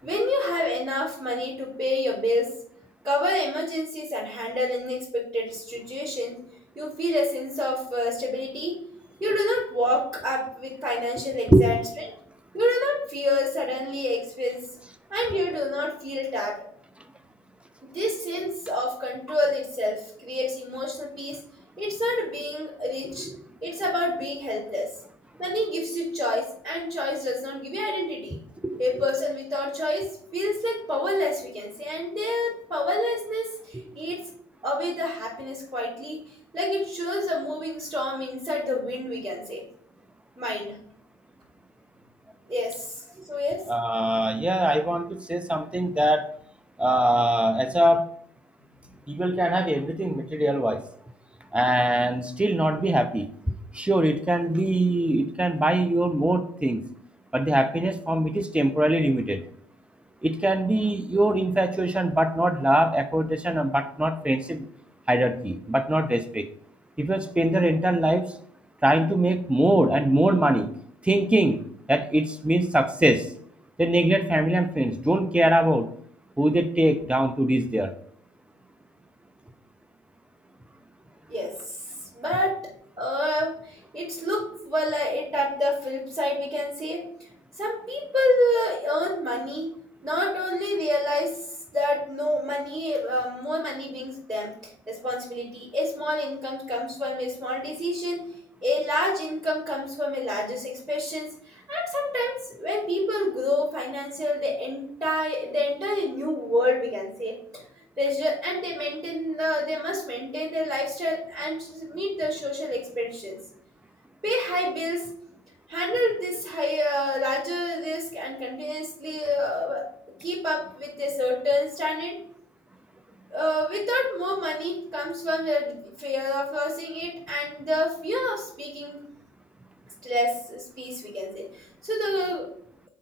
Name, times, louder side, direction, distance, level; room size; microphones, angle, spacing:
voice 1, 0.0-2.5 3.0-6.4 6.8-8.8 9.2-12.1 12.5-14.6 15.1-16.6 17.8-21.4 21.8-23.3 23.6-24.9 25.4-28.4 28.8-34.2 34.6-39.6 40.4-40.8 42.5-43.6 53.8-53.9 81.3-82.6 83.0-87.3 87.6-89.7 90.0-91.4 91.7-94.5 94.9-98.2 98.6-107.6 108.0-113.4 114.2-115.1 115.7-119.9 120.2-122.2 123.3-129.0 130.0-132.5, left 1 dB, 25° right, 3.6 m, -28 dB
voice 2, 43.7-46.3 46.8-48.1 49.1-50.9 51.5-56.9 57.3-59.5 60.2-64.7 65.1-66.5 67.0-68.4 68.8-70.7 71.0-71.6 71.9-73.3 73.8-75.9 76.4-78.0, right 1 dB, 10° right, 0.7 m, -23 dB
7.6 x 3.9 x 5.3 m
figure-of-eight pair, 55°, 14 cm